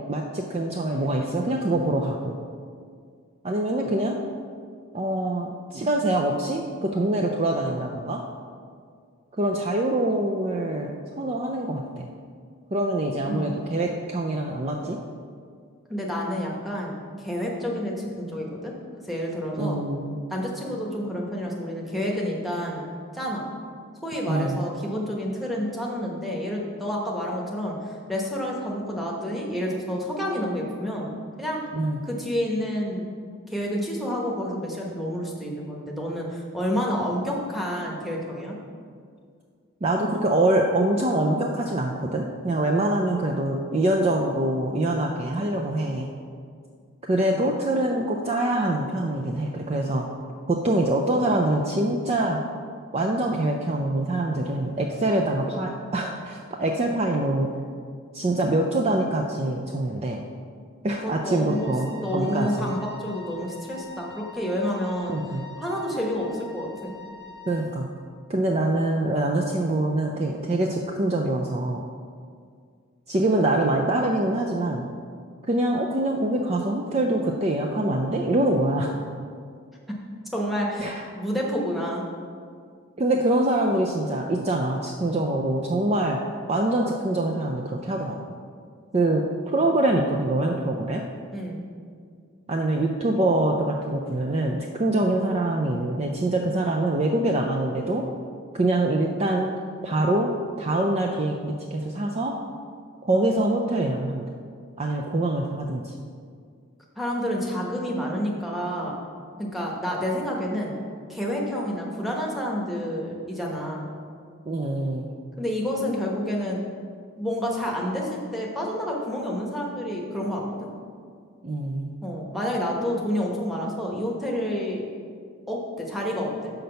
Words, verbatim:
맛집 근처에 뭐가 있으면 그냥 그거 보러 가고 아니면은 그냥 어 시간 제약 없이 그 동네를 돌아다닌다거나 그런 자유로움을 선호하는 것 같아. 그러면 이제 아무래도 음. 계획형이랑 안 맞지? 근데 나는 약간 계획적이는 즉흥적이거든? 그래서 예를 들어서 음, 남자친구도 좀 그런 편이라서 우리는 계획은 일단 짜놔. 소위 말해서 음, 기본적인 틀은 짜놓는데 예를 너 아까 말한 것처럼 레스토랑에서 밥 먹고 나왔더니 예를 들어서 석양이 너무 예쁘면 그냥 그 음. 뒤에 있는 계획은 취소하고 거기서 몇 시간 더 머무를 수도 있는 건데 너는 얼마나 엄격한 계획형이야? 나도 그렇게 얼, 엄청 엄격하진 않거든? 그냥 웬만하면 그래도 유연적으로, 유연하게 하려고 해. 그래도 틀은 꼭 짜야 하는 편이긴 해. 그래서 보통 이제 어떤 사람들은 진짜 완전 계획형인 사람들은 엑셀에다가 파, 엑셀 파일로 진짜 몇 초 단위까지 적는데 그것도 너무, 스- 아침부터 너무 밤까지. 강박적이고 너무 스트레스다. 그렇게 여행하면 응. 하나도 재미가 없을 것 같아. 그러니까. 근데 나는 내 남자친구는 되게, 되게 즉흥적이어서 지금은 나를 많이 따르기는 하지만 그냥 어 그냥 거기 가서 호텔도 그때 예약하면 안 돼? 이러는 거야. 정말 무대포구나. 근데 그런 사람들이 진짜 있잖아. 즉흥적으로 정말 완전 즉흥적인 사람들 그렇게 하더라고. 그 프로그램 있거든, 여행 프로그램. 응. 아니면 유튜버 같은 거 보면은 즉흥적인 사람이 있는데 진짜 그 사람은 외국에 나가는데도 그냥 일단 바로 다음날 비행기 티켓을 사서 거기서 호텔 예약을 한다. 아니면 공항을 가든지. 사람들은 자금이 많으니까, 그러니까 나 내 생각에는 계획형이나 불안한 사람들이잖아. 음, 근데 이것은 결국에는 뭔가 잘 안 됐을 때 빠져나갈 구멍이 없는 사람들이 그런 거 같거든. 음, 어, 만약에 나도 돈이 엄청 많아서 이 호텔이 없대, 자리가 없대.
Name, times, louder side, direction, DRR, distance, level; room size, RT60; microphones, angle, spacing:
voice 1, 0.1-2.4 3.4-4.2 4.9-8.2 9.4-12.1 12.7-15.0 19.6-20.2 24.3-24.6 31.7-32.1 39.8-46.1 47.0-50.1 50.5-52.4 52.9-57.5 58.1-60.2 60.8-62.8 65.1-65.5 67.5-67.9 68.3-71.8 73.1-74.9 75.5-78.9 80.8-81.0 83.0-86.2 86.5-88.2 88.9-91.0 92.5-98.1 98.5-99.5 99.8-100.3 100.6-102.3 103.0-104.2 104.8-105.9 114.5-115.1 121.4-121.9, right 1 dB, 30° right, 1 dB, 0.4 m, -24 dB
voice 2, 15.9-18.7 19.1-19.8 20.3-22.8 23.1-23.5 24.0-31.1 31.4-31.6 32.1-33.1 33.5-38.6 61.0-61.7 62.0-65.2 65.6-67.0 80.3-82.0 91.3-91.6 107.0-109.0 109.4-110.8 111.1-113.9 115.4-116.6 117.2-120.7 122.0-124.9 125.5-126.5, equal, ahead, -3 dB, 1.1 m, -29 dB
Wind instrument woodwind instrument, 61.5-67.8, left 4 dB, 50° right, 1.4 m, -44 dB
5.9 x 5.2 x 6.8 m, 2.1 s
head